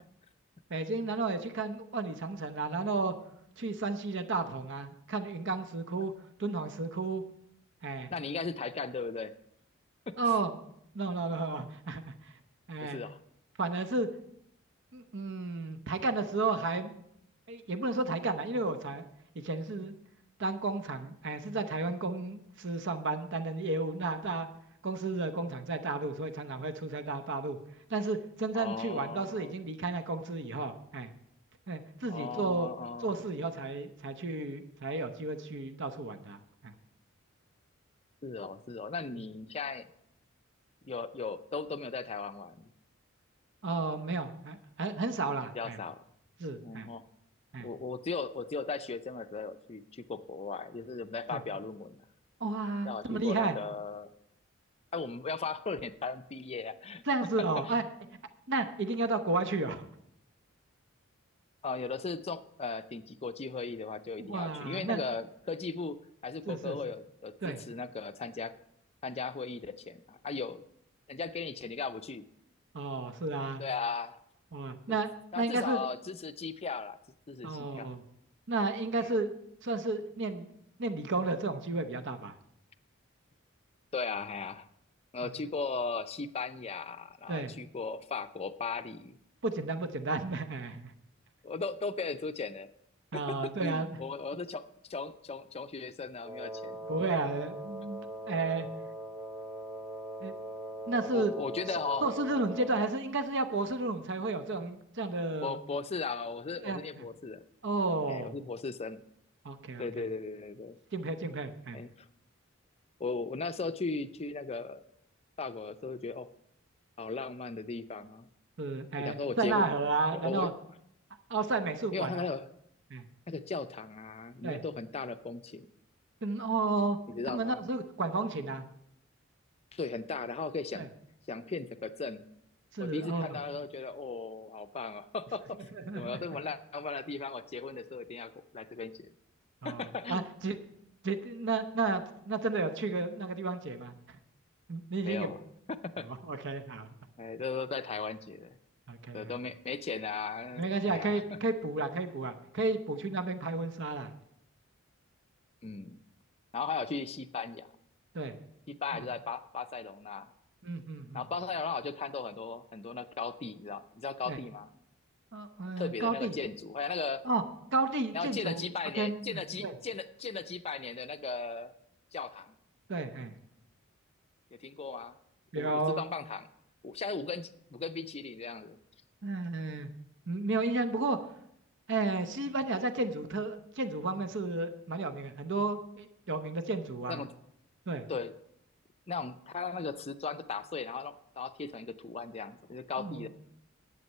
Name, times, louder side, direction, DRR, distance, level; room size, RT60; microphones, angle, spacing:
voice 1, 0.7-3.1 3.6-6.1 6.4-7.2 7.8-8.1 10.2-10.6 10.9-12.1 12.7-13.0 13.6-14.1 14.9-17.0 17.5-19.0 19.3-19.9 20.4-24.5 24.8-27.6 27.9-31.1 31.7-32.7 33.0-36.4 36.6-36.7 43.6-45.8 46.4-46.9 47.5-47.7 51.3-51.4 52.4-53.6 57.1-57.8 58.5-59.8 64.2-65.0 66.5-66.8 67.4-67.6 72.7-73.6 74.5-75.1 75.4-75.8 77.4-78.0 78.5-79.3 79.6-80.5 80.8-82.3 87.3-87.5 89.4-90.9 93.1-94.0 96.9-98.7 100.2-100.3 100.9-101.3 102.0-105.6 106.6-107.0 107.6-108.3 109.4-110.1 110.9-111.8 118.6-120.5 121.3-122.3 122.9-123.0 124.4-124.6 126.2-127.0 127.3-128.6 130.7-130.9 132.7-133.4 135.8-136.2 139.6-140.6 141.0-144.2 144.7-145.3 146.2-146.9 148.9-149.3 150.6-154.1 158.1-158.4 158.9-159.0 160.6-161.2 164.3-164.4 165.3-166.3 167.2-167.4 167.7-168.7 169.0-169.7 172.9-173.3 175.5-176.0 179.2-179.9 180.3-181.2 181.9-187.2 187.9-188.1 193.0-193.3, right 3 dB, 60° right, 9 dB, 0.8 m, -32 dB
voice 2, 8.1-9.3 10.1-10.2 12.8-13.2 28.5-29.5 32.1-33.1 38.2-39.9 40.8-42.7 45.5-46.0 46.6-47.0 47.6-52.0 52.8-54.1 54.9-57.0 57.6-57.7 61.6-66.0 66.2-68.6 69.0-70.6 71.1-72.2 73.6-74.2 74.9-75.0 75.3-77.0 77.3-77.9 79.0-79.1 83.9-84.7 85.1-89.2 91.4-92.7 93.3-94.6 94.9-96.9 101.1-102.0 105.4-107.4 108.1-109.0 109.8-110.8 111.7-112.1 113.0-114.8 115.4-116.3 117.0-118.3 119.0-119.7 120.1-120.5 121.9-122.4 123.3-125.7 127.1-127.6 129.7-130.9 131.3-132.2 132.8-139.1 139.6-140.2 145.0-145.4 145.7-146.1 147.2-148.6 149.1-151.2 155.6-156.0 156.5-157.7 158.7-160.3 161.1-164.7 165.8-167.2 168.1-171.7 172.1-172.5 174.6-175.2 175.6-176.5 176.8-178.8 187.1-187.3 188.1-188.3 189.1-193.3, left 4 dB, 30° left, 12 dB, 0.5 m, -37 dB
Wind instrument woodwind instrument, 96.2-103.0, right 1 dB, 10° right, 0.6 m, -41 dB
11.0 x 8.2 x 5.5 m, 0.74 s
head